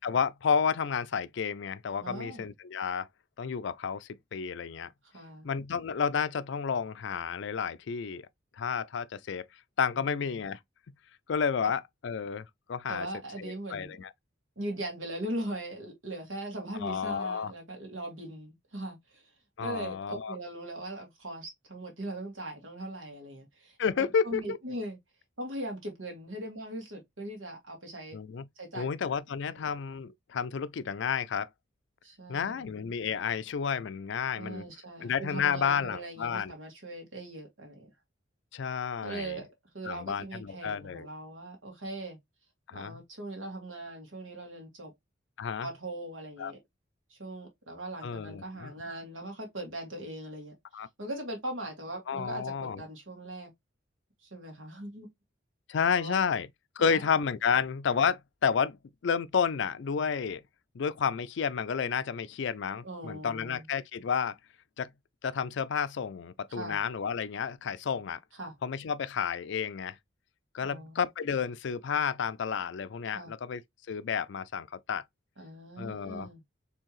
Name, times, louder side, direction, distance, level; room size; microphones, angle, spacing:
voice 1, 0.0-3.1 3.4-4.9 5.4-8.2 8.6-9.5 9.8-10.6 11.3-13.1 13.4-14.1 16.8-17.5 19.6-20.3 23.8-24.6 28.1-28.4 28.7-31.5 32.3-34.7 35.0-36.5 38.5-39.4 39.8-41.1 42.7-43.0 45.4-45.7 46.4-46.5 48.0-48.7 50.7-50.9 52.1-52.8 55.7-56.5 56.8-58.8 59.0-60.4 60.7-64.3 64.8-64.9 65.2-68.2 68.6-70.0 70.5-73.6 73.9-75.0 75.8-76.3, left 6 dB, 65° left, 0.4 m, -31 dB
voice 2, 2.0-2.4 5.0-5.5 10.0-10.2 12.9-14.0 14.6-19.3 19.6-25.0 25.4-28.2 28.6-28.9 29.4-29.7 32.0-32.7 34.4-37.9 39.0-39.5 39.7-42.2 42.7-44.9 45.6-46.6 47.1-50.5 51.0-53.5 54.2-55.1 56.0-56.2 56.8-57.0 62.8-63.7 66.5-66.8 68.4-68.6 70.6-71.0 73.1-73.3 75.4-76.4, right 1 dB, 85° right, 2.1 m, -40 dB
4.5 x 3.4 x 3.1 m
head